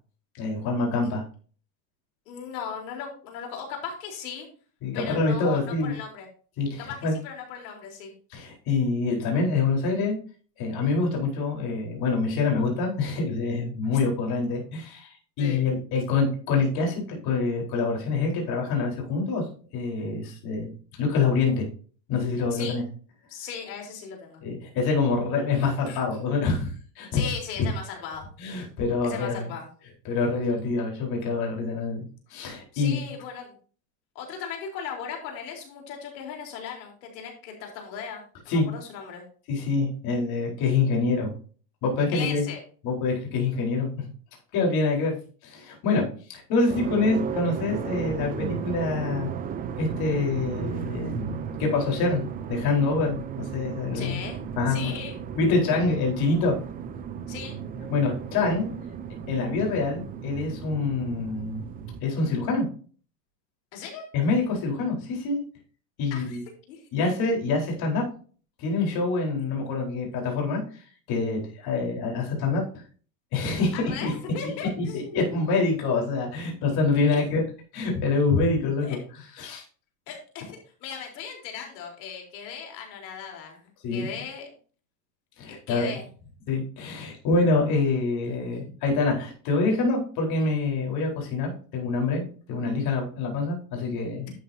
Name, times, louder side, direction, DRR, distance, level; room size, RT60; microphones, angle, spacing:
voice 1, 0.3-1.2 4.8-5.9 6.6-7.2 8.3-10.2 10.6-20.7 21.0-21.7 22.1-22.8 24.4-27.2 28.4-29.5 30.0-32.0 32.3-33.0 38.5-38.7 39.5-41.3 41.8-42.4 42.8-44.1 44.5-45.2 45.4-49.3 49.8-54.2 54.6-55.0 55.4-56.6 57.9-58.7 59.3-61.7 62.0-62.7 64.1-65.4 66.0-66.4 66.9-68.0 68.6-72.8 73.3-73.8 74.0-74.1 74.8-77.4 77.7-79.6 83.8-84.1 85.4-85.9 86.5-94.3, left 3 dB, 45° left, -1 dB, 4.3 m, -26 dB
voice 2, 2.3-4.5 4.9-6.3 6.9-8.1 13.9-14.1 15.4-15.7 22.5-22.8 23.3-24.4 25.6-26.0 27.1-28.2 28.5-28.7 29.0-29.7 32.7-33.5 34.1-39.2 42.1-42.6 53.9-54.4 54.7-55.1 57.3-57.6 63.7-64.1 66.1-66.4 66.7-66.8 73.7-75.5 77.1-77.2 78.8-79.0 80.1-84.5 85.7-86.0 94.2-94.3, left 7 dB, 80° left, 1 dB, 4.1 m, -37 dB
sound 1, 46.7-62.0, right 7 dB, 20° right, 0.5 m, -35 dB
11.5 x 7.7 x 2.8 m, 0.41 s
supercardioid pair, 140°, 50 cm